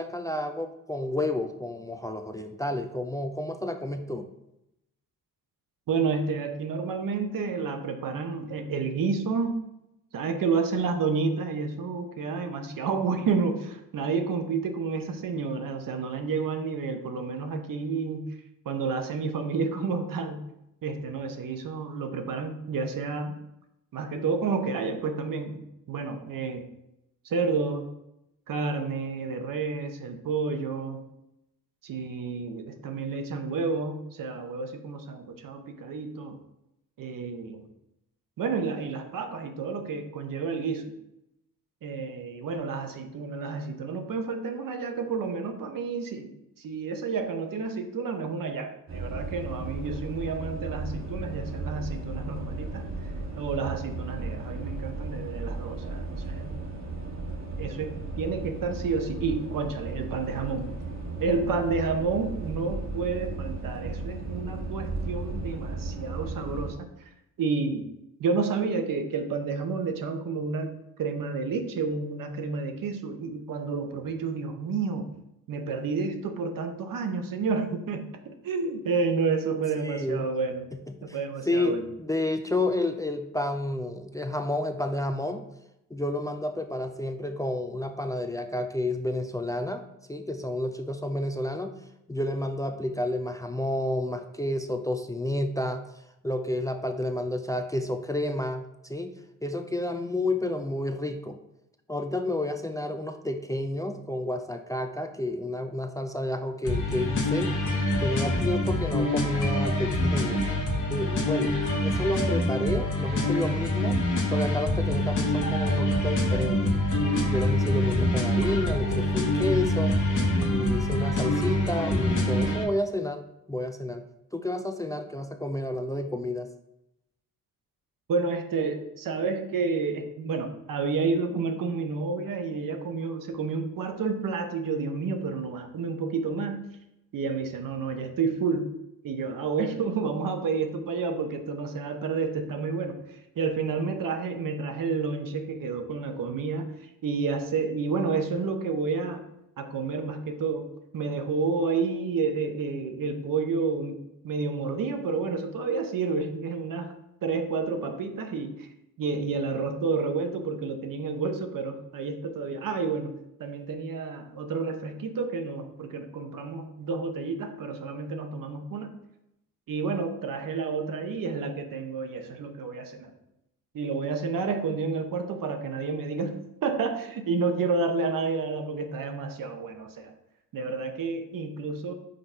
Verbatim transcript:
Acá la hago con huevo, como a los orientales. ¿Cómo, cómo te la comes tú? Bueno, este, aquí normalmente la preparan eh, el guiso, sabes que lo hacen las doñitas y eso queda demasiado bueno. Nadie compite con esas señoras, o sea, no la han llegado al nivel, por lo menos aquí cuando la hace mi familia como tal, este, no, ese guiso lo preparan ya sea más que todo con lo que haya, pues también, bueno, eh, cerdo, carne de res, el pollo. Si también le echan huevo, o sea, huevo así como sancochado, picadito. eh, bueno, y, la- y las papas y todo lo que conlleva el guiso. Eh, y bueno, las aceitunas, las aceitunas no pueden faltar en una yaca, por lo menos para mí. Si, si esa yaca no tiene aceituna, no es una yaca. De verdad que no. A mí yo soy muy amante de las aceitunas, ya sean las aceitunas normalitas o las aceitunas negras. A mí me encantan de, de las dos. O sea, no sé, eso es- tiene que estar sí o sí. Y, cónchale, el pan de jamón. El pan de jamón no puede faltar. Eso es una cuestión demasiado sabrosa. Y yo no sabía que, que el pan de jamón le echaban como una crema de leche, una crema de queso. Y, y cuando lo probé, yo, Dios mío, me perdí de esto por tantos años, señor. Ey, no, eso fue demasiado Sí, bueno. Eso fue demasiado bueno. sí, de hecho el, el pan, el jamón, el pan de jamón, yo lo mando a preparar siempre con una panadería acá que es venezolana, sí, que son, los chicos son venezolanos, yo les mando a aplicarle más jamón, más queso, tocineta, lo que es la parte le mando a echar queso crema, sí, eso queda muy pero muy rico. Ahorita me voy a cenar unos pequeños con guasacaca, que una, una salsa de ajo que, que hice. Tenía tiempo que no comía pequeño. Y bueno, eso lo preparé, lo hice yo mismo, porque acá los pequeños también son como un poquito diferentes. Yo lo hice yo mismo con harina, le eché full queso, y hice una salsita, y con eso voy a cenar, voy a cenar. ¿Tú qué vas a cenar? ¿Qué vas a comer hablando de comidas? Bueno, este, sabes que, bueno, había ido a comer con mi novia y ella comió, se comió un cuarto del plato y yo, Dios mío, pero no vas a comer un poquito más. Y ella me dice, no, no, ya estoy full. Y yo, ah, bueno, vamos a pedir esto para allá porque esto no se va a perder, esto está muy bueno. Y al final me traje, me traje el lonche que quedó con la comida y hace, y bueno, eso es lo que voy a, a comer más que todo. Me dejó ahí eh, eh, eh, el pollo medio mordido, pero bueno, eso todavía sirve. Es una tres, cuatro papitas y, y, y el arroz todo revuelto porque lo tenía en el bolso, pero ahí está todavía. Ah, y bueno, también tenía otro refresquito que no, porque compramos dos botellitas, pero solamente nos tomamos una. Y bueno, traje la otra ahí y es la que tengo y eso es lo que voy a cenar. Y lo voy a cenar escondido en el cuarto para que nadie me diga. Y no quiero darle a nadie nada porque está demasiado bueno. O sea, de verdad que incluso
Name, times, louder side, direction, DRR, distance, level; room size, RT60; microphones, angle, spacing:
voice 1, 0.0-4.3 79.8-80.3 81.1-81.2 81.5-85.4 85.9-89.8 90.1-91.8 92.1-95.8 96.2-98.6 98.9-99.1 99.4-101.4 101.9-110.4 110.9-111.5 111.8-114.0 114.3-116.7 117.3-120.0 120.4-123.2 123.5-124.0 124.3-126.5, left 1 dB, 10° left, 6 dB, 0.4 m, -30 dB
voice 2, 5.9-9.6 10.1-18.3 18.6-20.4 20.8-23.4 23.9-26.6 27.2-27.9 28.5-31.0 31.8-36.4 37.0-37.7 38.4-40.9 41.8-52.8 53.4-56.5 57.6-60.7 61.2-66.9 67.4-67.9 68.2-70.7 71.0-75.1 75.5-80.7 81.0-81.9 128.1-136.7 137.1-138.7 139.0-143.0 143.4-149.2 149.6-154.0 154.2-156.9 157.2-158.7 159.0-168.9 169.7-173.1 173.7-180.1 180.5-181.9, right 4 dB, 70° right, 6 dB, 0.9 m, -30 dB
Inside a Citroen Jumper, 48.9-66.7, right 3 dB, 50° right, 1.4 m, -35 dB
sound 1, 106.6-122.6, left 1 dB, 60° left, 1.3 m, -25 dB
5.2 x 4.1 x 4.4 m, 0.84 s
cardioid pair, 75°, 34 cm